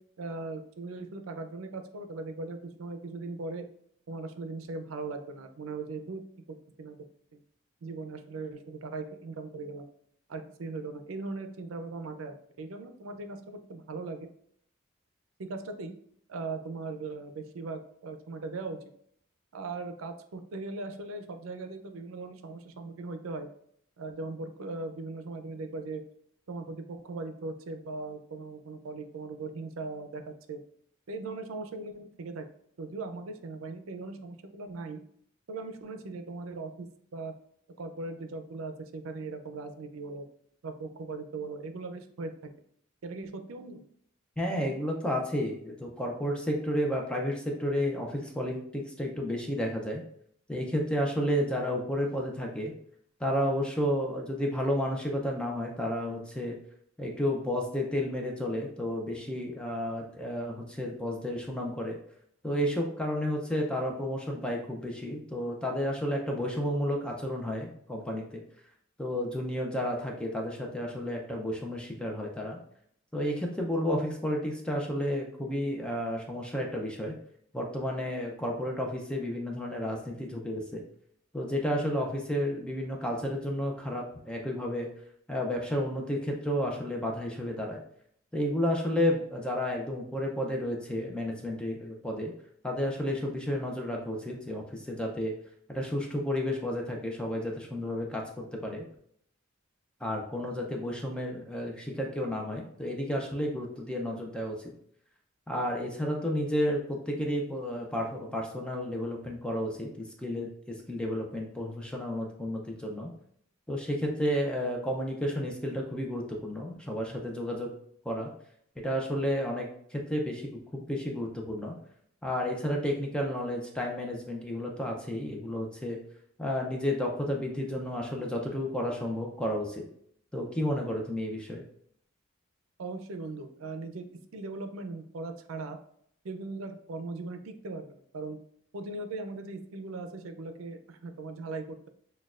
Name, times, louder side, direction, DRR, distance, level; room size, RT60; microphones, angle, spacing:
voice 1, 0.2-3.7 4.1-7.0 7.3-7.4 7.8-9.9 10.3-14.3 15.4-15.9 16.3-18.8 19.5-23.5 24.0-26.0 26.5-30.6 31.1-32.4 32.8-35.0 35.5-37.3 37.8-40.2 40.6-42.3 43.0-43.8 132.8-135.8 136.2-137.9 138.1-138.4 138.7-141.9, right 3 dB, 80° right, 7 dB, 0.5 m, -39 dB
voice 2, 44.4-50.0 50.5-52.7 53.2-56.6 57.0-62.0 62.4-68.4 69.0-72.6 73.1-77.1 77.5-80.8 81.3-84.9 85.3-87.8 88.3-92.3 92.6-95.3 95.7-98.8 100.0-104.7 105.5-113.1 113.7-117.7 118.1-118.3 118.8-121.7 122.2-126.0 126.4-129.8 130.3-131.6, equal, 5° left, 0 dB, 0.4 m, -32 dB
6.1 x 2.2 x 2.4 m, 0.66 s
head